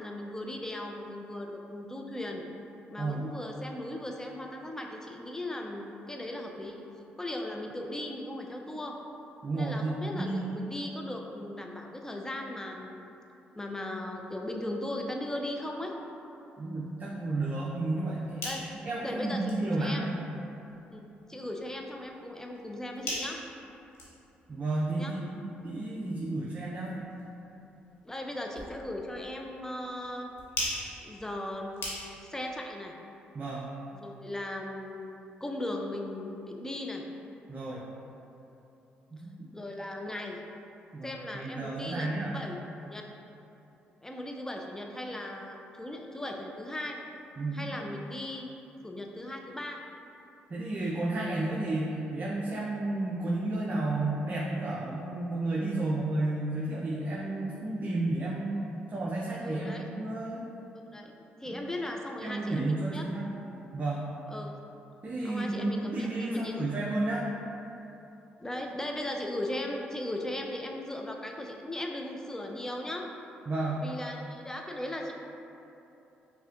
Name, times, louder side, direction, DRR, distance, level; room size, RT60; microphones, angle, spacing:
voice 1, 0.0-2.4 2.9-6.8 7.2-9.0 9.5-13.0 13.6-15.9 18.4-18.6 19.0-20.1 20.9-23.4 25.0-25.2 28.0-30.3 31.0-31.9 32.2-32.9 33.9-37.0 39.5-40.4 41.0-42.6 42.9-43.1 44.0-47.0 47.5-48.5 48.8-49.8 59.4-59.9 60.9-63.1 64.3-64.6 65.2-66.7 68.4-73.1 73.8-75.1, left 1 dB, 15° left, 1 dB, 0.4 m, -37 dB
voice 2, 9.4-10.5 16.6-18.4 18.8-20.1 24.5-26.9 33.3-33.6 37.5-37.8 39.1-39.5 40.9-42.3 47.4-47.7 50.5-58.6 58.9-60.4 61.5-61.6 62.2-63.3 63.7-64.0 65.0-67.3 73.5-73.8, right 2 dB, 40° right, -4 dB, 0.5 m, -32 dB
sound 1, 18.2-32.4, left 1 dB, 65° left, 1.1 m, -43 dB
5.4 x 2.1 x 2.5 m, 2.9 s
supercardioid pair, 50°, 4 cm